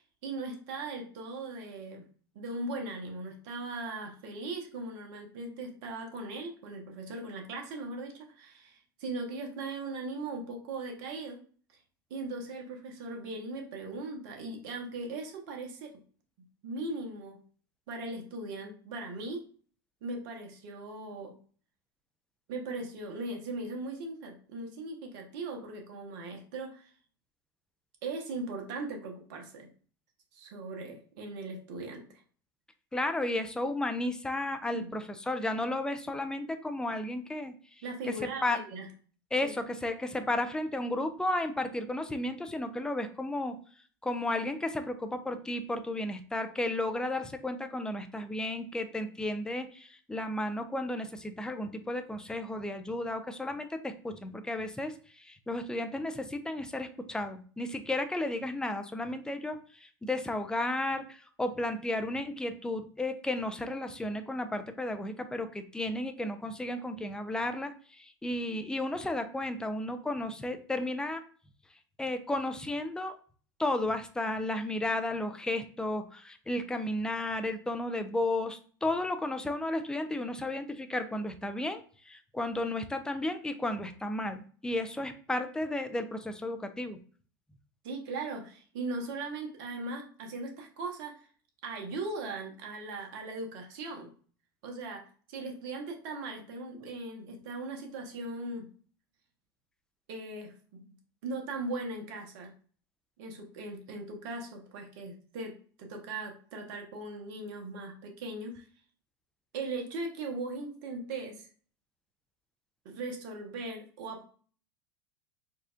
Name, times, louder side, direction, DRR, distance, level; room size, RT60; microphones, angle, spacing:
voice 1, 0.2-2.1 2.3-11.4 12.1-15.9 16.6-17.4 17.9-19.4 20.0-21.3 22.5-26.9 28.0-29.7 30.3-32.0 34.7-35.0 37.8-38.9 39.4-39.5 87.8-91.3 91.6-94.1 94.6-98.7 100.1-100.9 101.2-102.5 103.2-105.5 105.8-108.7 109.5-111.5 112.8-114.3, right 2 dB, 60° right, 2 dB, 1.0 m, -39 dB
voice 2, 32.9-37.5 38.0-38.6 39.3-43.6 44.0-71.2 72.0-73.2 73.6-87.0, left 1 dB, 5° left, 8 dB, 0.4 m, -33 dB
4.3 x 2.4 x 2.4 m, 0.43 s
hypercardioid pair, 90°, 13 cm